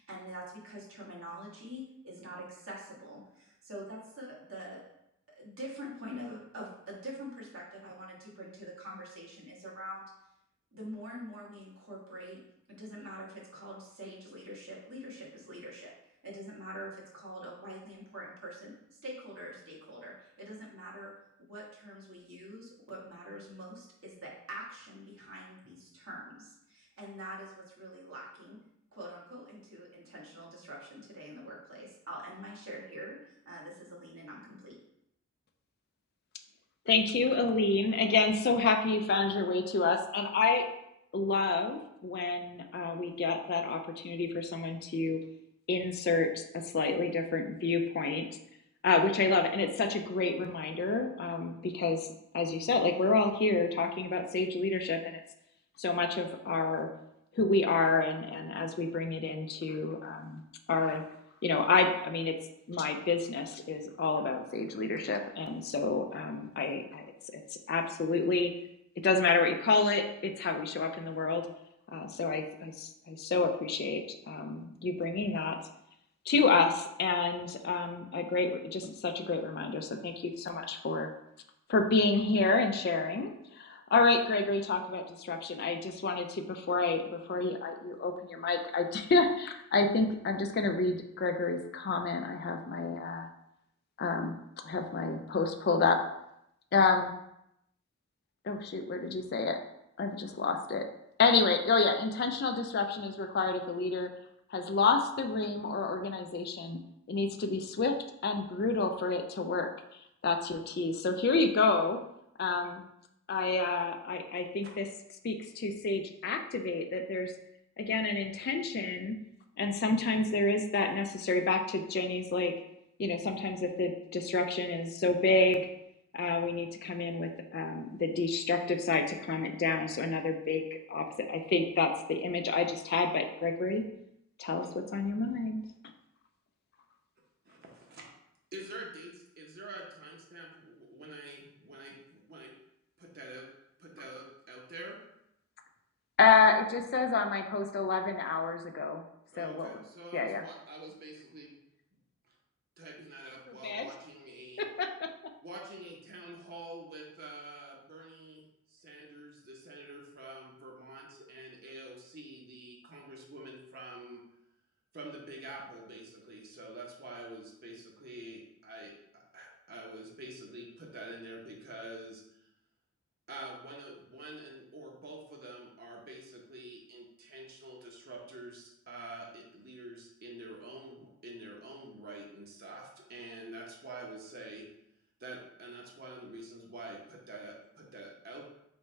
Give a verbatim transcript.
And that's because terminology is not accessible. So that's the, the different point of, of a different perspective I wanted to bring to the conversation is around the more and more we incorporate, it doesn't matter if it's called SAGE leadership, leadership is leadership. It doesn't matter if it's called a widely important person, stakeholder or stakeholder. It doesn't matter what terms we use. What matters most is the action behind these terms. And that is what's really lacking, quote unquote, into intentional disruption today in the workplace. I'll end my share here. Uh, this is Aline and I'm complete. Thank you, Aline. Again, so happy you found your way to us. And I love when uh, we get that opportunity for someone to insert a slightly different viewpoint, uh, which I love. And it's such a great reminder um, because, as you said, like we're all here talking about SAGE leadership, and it's so much of our who we are. And, and as we bring it into um, our, you know, I, I mean, it's my business is all about SAGE leadership. And so um, I, it's, it's absolutely, it doesn't matter what you call it, it's how we show up in the world. Uh, so I, I, I so appreciate um, you bringing that to us, and um, a great, just such a great reminder. So thank you so much for, for being here and sharing. All right, Gregory, talk about disruption. I just wanted to, before I, before you, I, you open your mic, I do, I think I'm just going to read Gregory's comment. I have my, uh, um, have my post pulled up. Um, oh shoot, where did you say it? I've just lost it. Anyway, oh yeah, intentional disruption is required if a leader has lost the rein or organization. It needs to be swift and brutal for it to work. That's your tease. So here you go. Um, I, uh, I, I think this speaks to SAGE Activate, that there's, again, an intention, and sometimes there is that necessary, back to Jenny's, like, you know, sometimes if the disruption is so big, Uh, we need to come in with um, the destructive side to calm it down. So another big opposite. I think that's the image I just had. But Gregory, tell us what's on your mind. Is there a date? Is there a timestamp when I when I when I put that out put that out, out there? Uh, it just says on my post eleven hours ago. So okay. What, so yeah, I was, yeah. I was basically typing that up For while bed? watching a. Watching a town hall with uh, Bernie Sanders, the senator from Vermont, and A O C, the congresswoman from from the Big Apple, basically. So that's why I was basically I I was basically put that in there because uh, one of one and or both of them are basically intentional disruptors, uh, leaders in their own in their own right and stuff, and that's why I would say. That and that's one of the reasons why I put that put that out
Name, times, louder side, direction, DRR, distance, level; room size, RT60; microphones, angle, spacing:
voice 1, 0.0-4.8 5.4-10.1 10.7-12.4 12.7-21.1 21.4-28.6 28.9-34.8, equal, 85° right, -5 dB, 1.4 m, -45 dB
voice 2, 36.9-40.7 41.1-45.2 45.7-48.3 48.8-52.1 52.3-55.2 55.8-56.9 57.3-60.4 60.7-61.0 61.4-62.3 62.7-67.1 67.3-68.5 69.0-71.4 71.9-75.6 76.3-81.1 81.7-93.3 94.0-94.4 94.7-96.0 96.7-97.1 98.4-99.6 100.0-100.8 101.2-104.1 104.5-106.8 107.1-107.9 108.2-109.7 110.2-112.0 112.4-112.8 113.3-114.9 115.2-117.3 117.8-119.2 119.6-122.5 123.0-125.7 126.1-130.6 130.9-133.8 134.4-135.6 146.2-149.0 149.4-149.8 150.1-150.4 153.6-153.9 154.6-155.1, left 4 dB, 50° left, 6 dB, 0.4 m, -29 dB
voice 3, 137.4-138.0 138.5-142.5 143.0-143.5 143.8-145.0 149.3-151.5 152.3-152.4 152.8-154.6 155.4-164.2 164.9-172.5 173.3-184.6 185.2-188.5, right 1 dB, 50° right, -1 dB, 0.9 m, -47 dB
3.5 x 3.2 x 4.3 m, 0.79 s
head